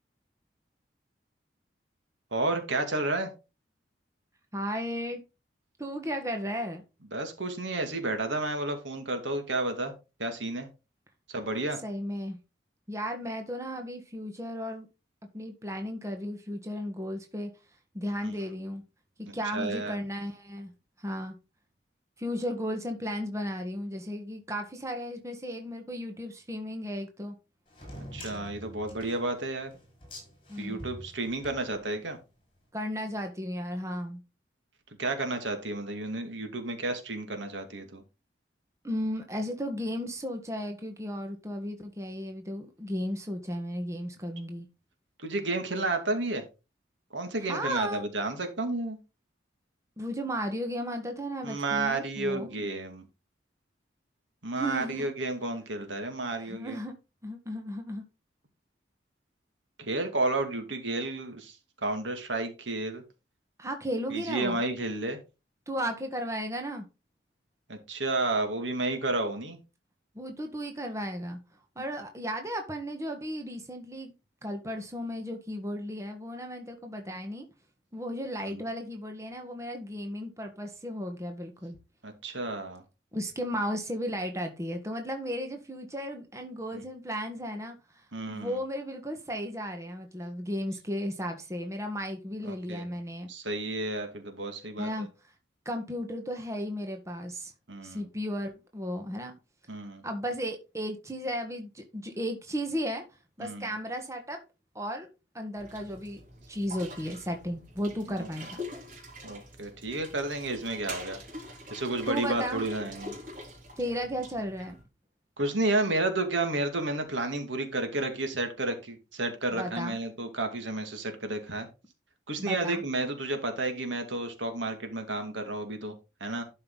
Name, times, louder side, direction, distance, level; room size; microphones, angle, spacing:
voice 1, 2.3-3.3 7.1-9.9 10.2-10.7 11.3-11.8 18.2-18.4 19.5-20.0 28.1-29.7 30.6-32.2 35.0-38.0 45.2-46.4 47.1-49.0 51.4-53.1 54.4-56.8 59.8-63.0 64.1-65.2 67.7-69.6 78.4-78.6 82.0-82.8 86.7-86.8 88.1-88.6 92.4-92.9 93.3-95.1 97.7-98.1 99.7-100.0 103.4-103.7 108.2-108.3 109.2-111.2 111.7-113.2 115.4-121.7 122.3-126.4, right 2 dB, 85° right, 2.3 m, -31 dB
voice 2, 4.5-5.2 5.8-6.8 11.8-12.4 12.9-14.9 15.3-17.5 17.9-18.8 19.3-20.7 21.0-21.4 22.2-27.3 30.5-30.8 32.7-34.2 38.8-44.7 47.5-48.0 50.0-52.7 54.6-55.1 56.5-57.0 57.2-58.0 63.6-64.6 65.7-66.9 70.1-71.4 71.7-74.1 74.4-77.5 77.9-81.8 83.1-87.8 88.3-93.3 94.8-95.1 95.6-97.5 97.8-99.3 100.0-103.0 103.4-104.4 104.7-105.1 105.3-106.2 106.5-108.6 112.1-112.6 113.8-114.7 119.5-120.0 122.4-122.8, equal, 15° right, 1.5 m, -34 dB
sound 1, 27.7-32.3, left 1 dB, 30° left, 4.7 m, -46 dB
sound 2, 105.6-114.8, equal, 45° right, 3.3 m, -44 dB
11.5 x 5.6 x 4.0 m
head